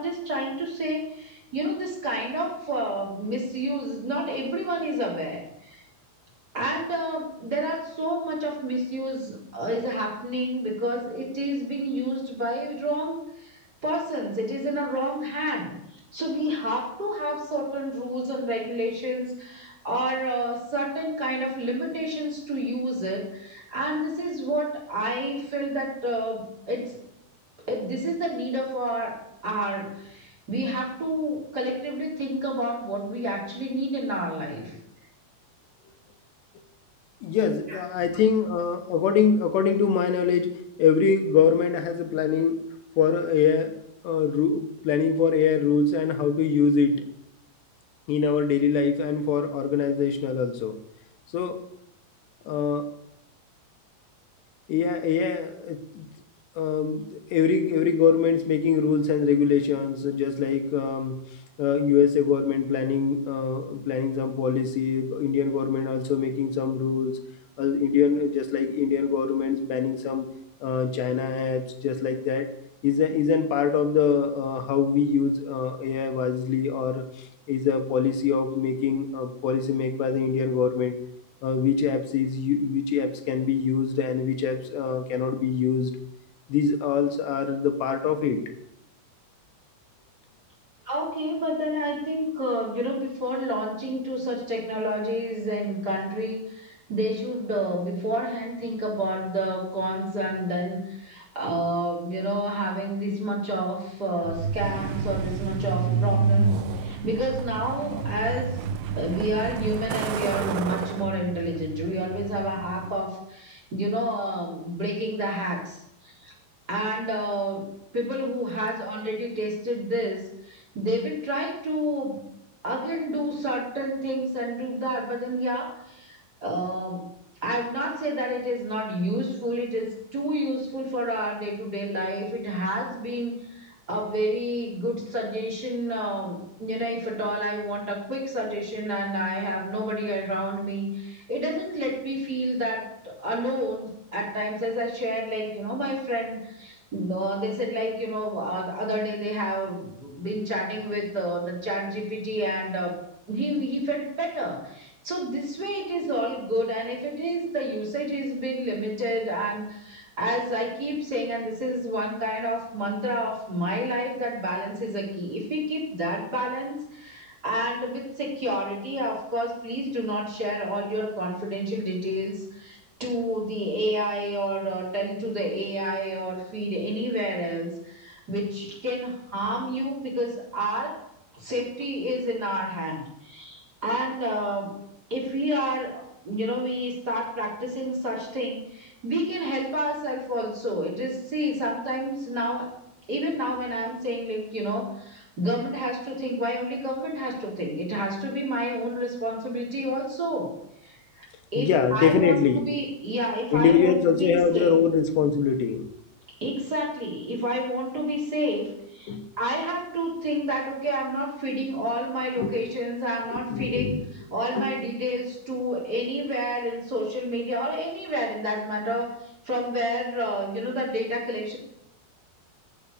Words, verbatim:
just trying to say, you know, this kind of uh, misuse, not everyone is aware. And uh, there are so much of misuse uh, is happening because it is being used by wrong persons. It is in a wrong hand. So we have to have certain rules and regulations or uh, certain kind of limitations to use it. And this is what I feel that uh, it's it, this is the need of our our we have to collectively think about what we actually need in our life. Yes, I think uh, according according to my knowledge, every government has a planning for A I, uh, ru- planning for A I rules and how to use it in our daily life and for organizational also. So uh, A I, A I um, every every government's making rules and regulations, just like um, uh, U S A government planning uh, planning some policy. Indian government also making some rules. Uh, Indian just like Indian government's banning some uh, China apps, just like that. Is a, is an part of the uh, how we use uh, A I wisely, or is a policy of making a policy made by the Indian government, uh, which apps is u- which apps can be used and which apps uh, cannot be used. These all are the part of it. Okay, but then I think, uh, you know, before launching to such technologies in country, they should uh, beforehand think about the cons and then, uh, you know, having this much of uh, scams or this much of problems. Because now, as uh, we are human and we are much more intelligent, we always have a hack of, you know, um breaking the hacks, and uh, people who has already tasted this, they will try to again do certain things and do that. But then yeah, um, I would not say that it is not useful. It is too useful for our day to day life. It has been a very good suggestion. Um, you know, if at all I want a quick suggestion and I have nobody around me, it doesn't let me feel that alone at times. As I shared, like, you know, my friend, no, they said, like, you know, uh, the other day they have been chatting with uh, the chat G P T, and uh, he, he felt better. So this way it is all good, and if it is the usage is being limited, and as I keep saying, and this is one kind of mantra of my life, that balance is a key. If we keep that balance and with security, of course, please do not share all your confidential details to the A I, or uh, tell to the A I or feed anywhere else, which can harm you, because our safety is in our hand. And um if we are, you know, we start practicing such thing, we can help ourselves also. It is, see, sometimes now, even now when I'm saying, like, you know, government has to think, why only government has to think? It has to be my own responsibility also. If Yeah, I want to definitely. be, yeah, if I want Individuals to also be have their safe, own responsibility. exactly. If I want to be safe, I have to think that, okay, I'm not feeding all my locations, I'm not feeding all my details to anywhere in social media or anywhere in that matter, from where uh, you know the data collection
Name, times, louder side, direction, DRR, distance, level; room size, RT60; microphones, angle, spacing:
voice 1, 0.0-5.8 6.5-27.0 27.7-29.1 29.4-34.7 37.7-37.8 90.8-108.7 108.9-116.3 116.7-117.6 117.9-122.2 122.6-127.1 127.4-153.0 153.3-181.0 181.3-184.7 185.1-192.7 193.1-200.5 200.8-201.3 201.5-204.7 206.4-219.1 219.4-221.6, equal, 25° right, -2 dB, 4.4 m, -29 dB
voice 2, 37.2-42.6 43.0-43.7 44.0-47.1 48.1-50.8 51.3-51.6 52.5-52.9 54.7-56.1 56.6-61.2 61.6-67.2 67.6-70.3 70.6-72.5 72.8-81.0 81.4-85.9 86.5-88.4 201.6-202.6 203.5-205.9 209.1-209.2 212.4-212.5 213.3-214.0 214.5-214.7, left 6 dB, 80° left, 7 dB, 3.3 m, -24 dB
Truck, 104.2-113.0, right 5 dB, 80° right, 2.9 m, -28 dB
14.5 x 8.1 x 6.7 m, 0.79 s
omnidirectional pair, 4.9 m